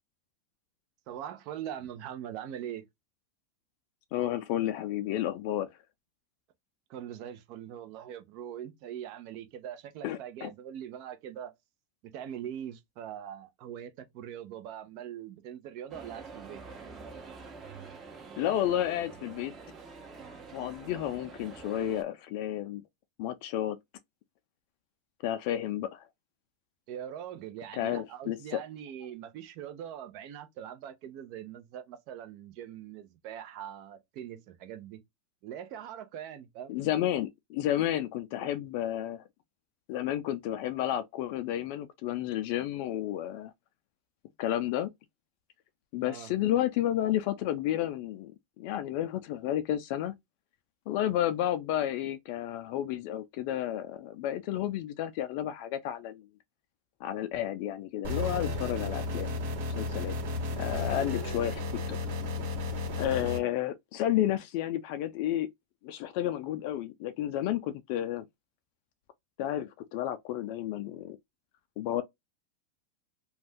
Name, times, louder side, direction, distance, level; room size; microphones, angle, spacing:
voice 1, 1.1-2.8 6.9-11.5 12.0-16.6 26.9-35.0 35.4-36.7 46.0-46.3 63.0-63.5, right 10 dB, 55° right, 0.7 m, -42 dB
voice 2, 4.1-5.7 10.0-10.5 18.4-19.5 20.5-22.8 23.2-23.8 25.2-26.1 27.8-28.6 36.7-39.2 39.9-43.5 44.4-44.9 45.9-48.3 48.6-50.2 50.9-56.3 57.0-59.4 59.7-60.1 60.5-62.0 63.0-65.5 65.8-68.2 69.4-71.2 71.8-72.0, left 12 dB, 60° left, 0.3 m, -31 dB
sound 1, 15.9-22.0, right 4 dB, 25° right, 1.0 m, -46 dB
sound 2, 58.0-63.4, left 2 dB, 80° right, 1.3 m, -33 dB
2.5 x 2.2 x 3.4 m
hypercardioid pair, 115°, 0 cm